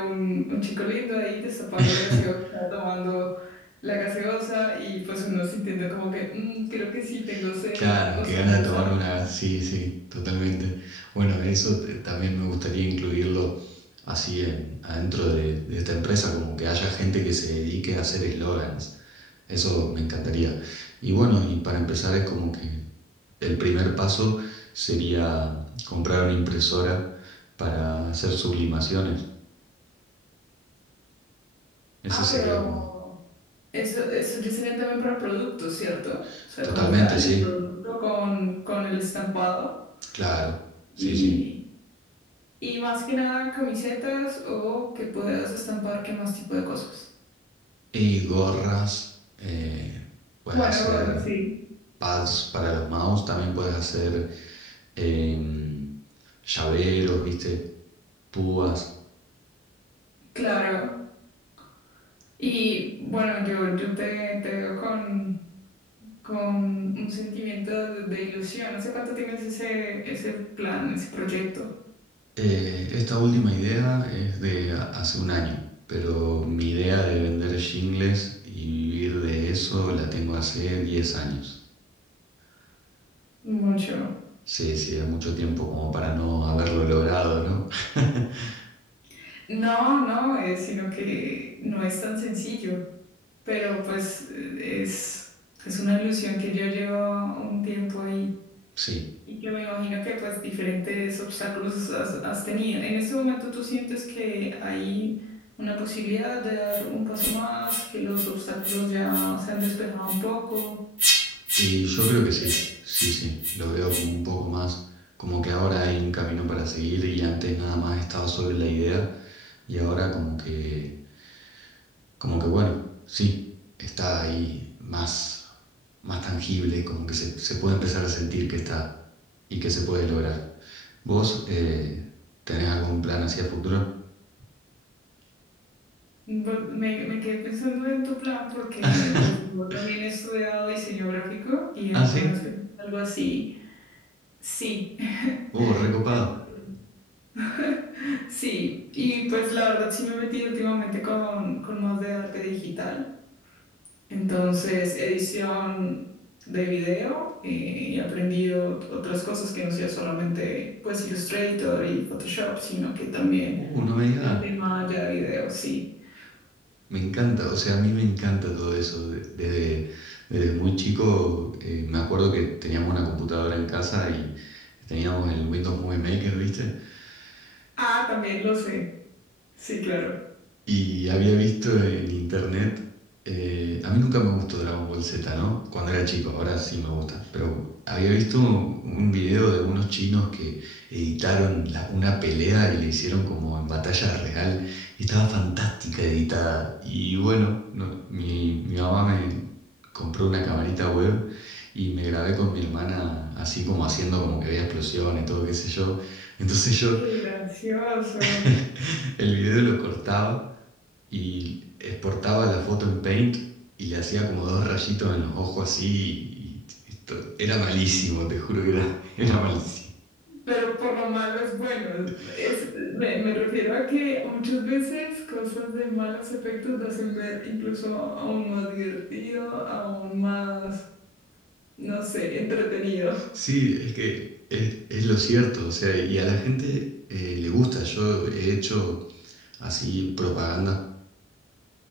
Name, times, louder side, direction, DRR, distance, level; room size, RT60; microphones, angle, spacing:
voice 1, 0.0-3.6 3.8-9.3 32.1-33.2 33.7-36.2 36.5-39.7 40.0-40.1 40.9-41.5 42.6-47.0 50.5-51.6 60.3-60.9 62.4-65.4 66.0-71.7 83.4-84.1 85.5-85.6 89.1-92.8 93.5-95.2 95.6-98.3 99.3-105.2 105.6-110.8 112.4-112.6 136.3-143.8 144.4-146.2 146.5-146.7 147.3-153.0 154.1-156.0 156.5-163.6 164.2-165.8 166.1-166.2 177.8-178.9 179.6-180.1 207.0-208.4 220.3-230.8 231.8-233.3, left 1 dB, 45° left, -6 dB, 1.0 m, -28 dB
voice 2, 1.8-2.2 7.3-7.5 7.7-13.8 14.1-22.8 23.4-29.2 32.0-32.8 36.3-37.4 40.1-40.5 41.0-41.3 47.9-49.1 49.4-50.0 50.5-51.2 52.0-55.9 56.4-57.6 58.3-58.9 72.4-75.6 75.9-81.6 84.5-88.7 98.8-99.0 111.6-112.5 112.8-114.8 115.2-120.9 121.2-121.7 122.2-122.7 123.1-123.3 123.8-125.4 126.0-128.9 129.5-132.0 132.5-133.8 138.8-139.3 139.7-140.0 141.9-142.3 145.5-146.3 163.6-164.4 166.9-177.6 180.7-182.7 183.3-199.4 199.9-207.3 208.2-210.4 211.1-211.5 211.8-213.4 213.8-216.6 217.1-219.8 222.2-222.5 233.3-236.8 237.1-239.0 239.2-240.8, right 1 dB, 70° right, 2 dB, 0.5 m, -25 dB
sound 1, 106.7-106.8 107.1-107.3 107.6-107.8 108.1-108.3 108.6-108.8 109.1-109.3 109.5-109.7 110.0-110.2 110.5-110.6 111.0-111.2 111.5-111.7 111.9-112.1 112.4-112.6 112.9-113.1 113.4-113.5 113.9-114.0, equal, 10° right, 1.1 m, -25 dB
2.6 x 2.1 x 2.5 m, 0.75 s
head